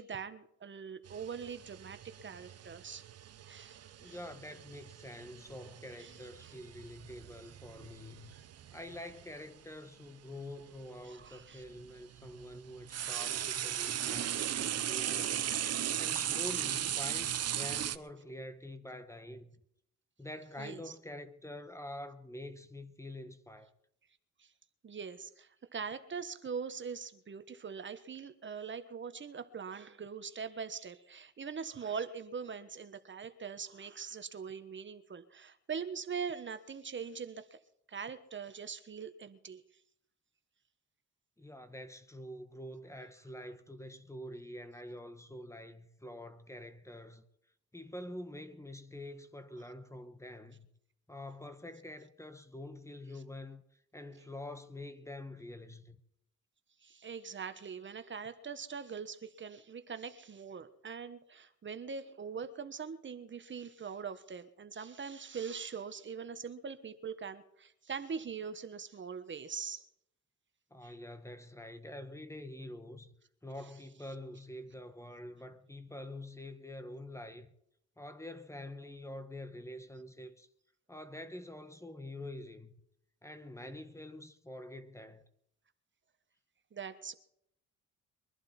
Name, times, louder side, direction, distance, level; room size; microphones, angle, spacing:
voice 1, 0.0-3.0 3.5-4.2 6.0-6.5 11.0-11.6 20.6-20.9 24.4-24.5 24.8-37.6 37.9-39.6 56.8-69.9 70.8-70.9 86.7-87.1, right 6 dB, 40° right, 1.4 m, -42 dB
sound 1, 1.1-9.2 10.3-10.4 11.2-18.0, right 10 dB, 55° right, 0.9 m, -38 dB
voice 2, 4.0-8.3 8.7-15.5 16.0-19.5 20.2-23.7 41.4-47.2 47.7-50.7 51.1-53.6 53.9-56.0 70.7-73.1 73.4-77.5 78.0-80.5 80.9-82.7 83.2-85.2, left 1 dB, 10° left, 1.5 m, -46 dB
23.0 x 11.5 x 4.4 m
cardioid pair, 90°, 30 cm